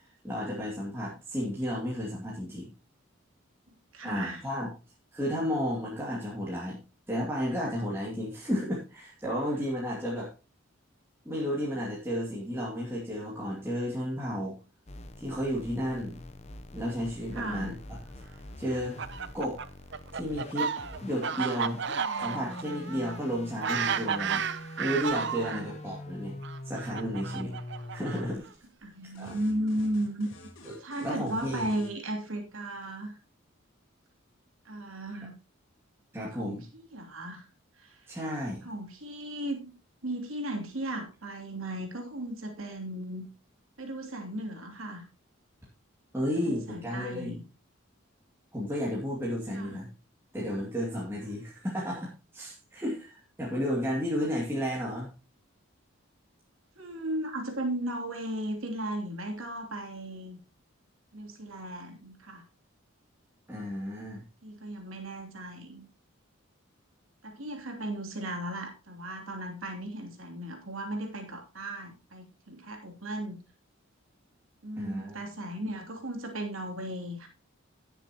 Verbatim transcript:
เราอาจจะไปสัมผัสสิ่งที่เราไม่เคยสัมผัสจริงๆอ่าถ้าคือถ้ามองมันก็อาจจะโหดร้ายแต่ถ้าไปมันก็อาจจะโหดร้ายจริงๆ แต่ว่าบางทีมันอาจจะแบบ ไม่รู้ดิมันอาจจะเจอสิ่งที่เราไม่เคยเจอมาก่อนเจอชนเผ่า ที่เขาอยู่ที่นั่น แล้วใช้ชีวิตแบบค่ะนั้น เจอกบที่มีพิษหยดเดียวสัมผัสแค่นิดเดียวก็ล้มช้างในตัวแล้วไม่รู้ที่อยากเจออะไรแปลกๆเลยเนี่ยสักครั้งหนึ่งในชีวิต อืมถ้าแล้วเกิขดองว่าพี่ไปแอฟริกาอ่าครับผของม พี่เหรอ ใช่ ของพี่มีที่ไหนที่อยากไปไหมก็คงจะเป็นไปดูแสงเหนือค่ะ เอ้ไปยดูแสเหมือนงกันใต้เลย ผมก็อยากจะพูดไปดูแสงอยู่ค่ะนะ แต่เดี๋ยวมันเกินสองนาที อยากไปดูเหมือนกันพี่ดูที่ไหนฟินแลนด์เหรอ อืมอาจจะเป็นนอร์เวย์ฟินแลนด์หรือไม่ก็ไปนิวซีแลนด์ค่ะ อ่า พี่ก็ยังไม่แน่ใจ แต่พี่ยังเคยไปนิวซีแลนด์แล้วแหละ แต่ว่าตอนนั้นไปไม่เห็นแสงเหนือ เพราะว่าไม่ได้ไปเกาะใต้ไปถึงแค่โอ๊กแลนด์อือ่มแต่า แสงเหนือก็คงจะเป็นนอร์เวย์ค่ะ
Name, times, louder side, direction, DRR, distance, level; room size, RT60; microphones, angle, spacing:
voice 1, 0.2-2.7 4.0-4.7 5.1-6.8 7.1-10.3 11.3-14.6 15.2-16.2 16.7-17.7 18.3-19.0 19.3-19.6 20.1-20.7 21.0-21.8 22.2-24.4 24.8-26.4 26.6-27.5 27.9-28.5 29.2-29.3 30.6-30.7 31.0-31.7 36.1-36.6 38.1-38.7 46.1-47.3 48.5-49.9 50.3-55.1 63.5-64.2 74.8-75.2, equal, 10° right, -5 dB, 2.4 m, -32 dB
voice 2, 3.9-4.4 17.3-17.7 25.4-25.7 28.8-30.3 30.8-33.1 34.6-35.4 36.3-36.6 36.9-37.5 37.8-38.0 38.6-39.6 40.0-43.3 43.8-45.1 46.2-47.4 49.5-49.8 56.8-60.4 61.1-62.4 64.4-65.9 67.2-73.4 74.6-77.3, right 1 dB, 80° right, 3 dB, 2.9 m, -36 dB
sound 1, 14.9-28.4, left 1 dB, 30° left, 0.7 m, -44 dB
Fowl, 18.7-25.6 26.4-28.5, right 6 dB, 55° right, 0.7 m, -33 dB
sound 2, 29.1-32.0, left 1 dB, 65° left, 2.9 m, -50 dB
17.5 x 6.9 x 2.9 m, 0.31 s
head